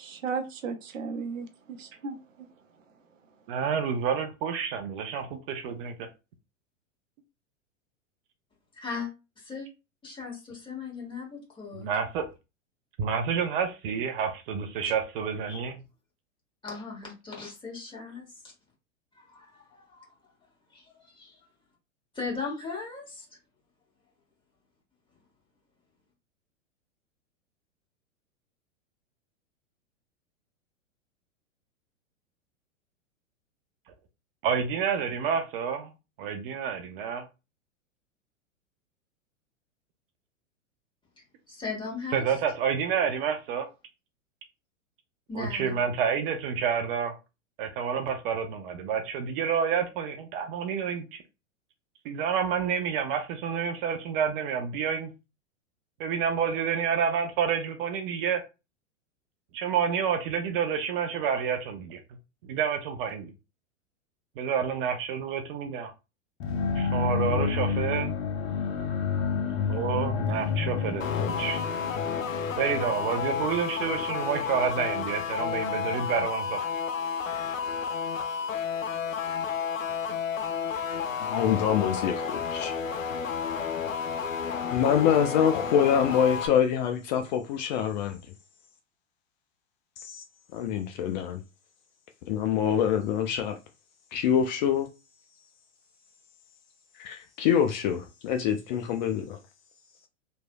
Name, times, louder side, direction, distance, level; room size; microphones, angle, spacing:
voice 1, 0.0-2.2, right 5 dB, 75° right, 0.7 m, -35 dB
voice 2, 3.5-6.1 11.7-12.2 13.0-15.8 34.4-35.9 36.2-37.2 42.1-43.7 45.3-47.1 47.6-51.2 52.0-55.1 56.0-58.4 59.5-62.0 62.4-63.3 64.4-65.9 66.8-68.2 69.7-71.6 72.6-76.6, right 7 dB, 45° right, 0.7 m, -29 dB
voice 3, 8.7-9.1 9.4-9.7 10.0-11.9 14.8-14.9 15.5-15.6 16.6-18.4 19.2-20.1 20.7-21.4 22.1-23.4 41.5-42.2 45.3-45.8, left 4 dB, 10° left, 1.6 m, -38 dB
sound 1, 66.4-74.2, left 6 dB, 55° left, 0.9 m, -30 dB
sound 2, 71.0-86.5, left 6 dB, 90° left, 0.6 m, -31 dB
voice 4, 81.2-82.7 84.7-88.2 90.0-90.2 90.5-91.4 92.3-93.5 94.1-94.9 97.0-99.4, left 8 dB, 35° left, 0.4 m, -25 dB
3.1 x 2.6 x 2.2 m
hypercardioid pair, 105°, 39 cm